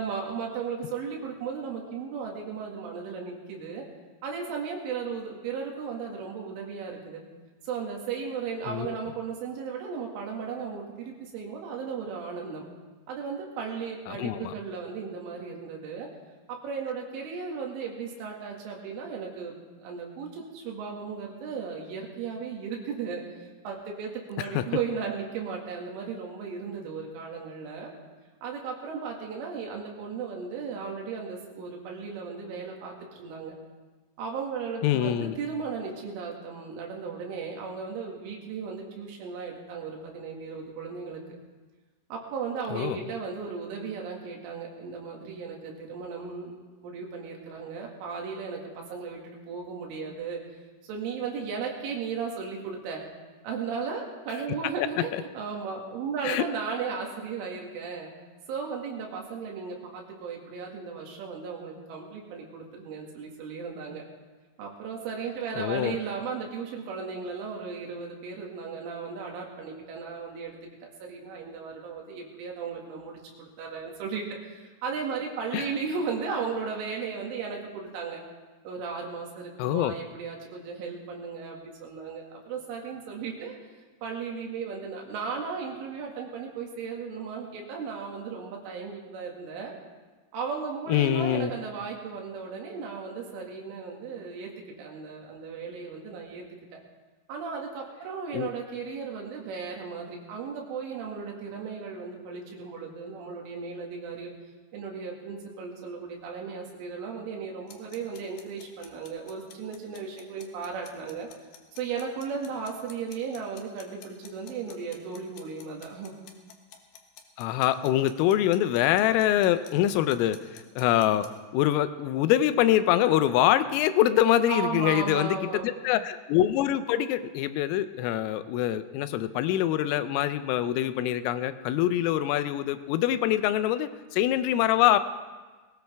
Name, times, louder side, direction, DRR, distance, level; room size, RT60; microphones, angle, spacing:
voice 1, 0.0-3.8 4.2-7.2 7.6-12.7 13.1-16.1 16.5-27.9 28.4-33.5 34.2-41.2 42.1-46.6 46.8-50.4 50.8-53.0 53.4-58.1 58.5-64.0 64.6-78.2 78.6-83.6 84.0-89.8 90.3-94.5 94.8-96.5 97.3-104.3 104.7-111.3 111.7-116.1 124.5-125.8, right 5 dB, 75° right, 0 dB, 4.5 m, -35 dB
voice 2, 14.1-14.5 24.5-24.6 34.8-35.4 42.7-43.0 55.1-55.2 56.2-56.4 65.6-66.0 75.5-75.6 79.6-79.9 90.9-91.5 98.3-98.5 117.4-121.3 121.5-135.0, left 12 dB, 90° left, 12 dB, 3.3 m, -24 dB
sound 1, 107.7-121.3, left 8 dB, 70° left, 2.3 m, -50 dB
21.0 x 18.0 x 3.5 m, 1.3 s
omnidirectional pair, 5.8 m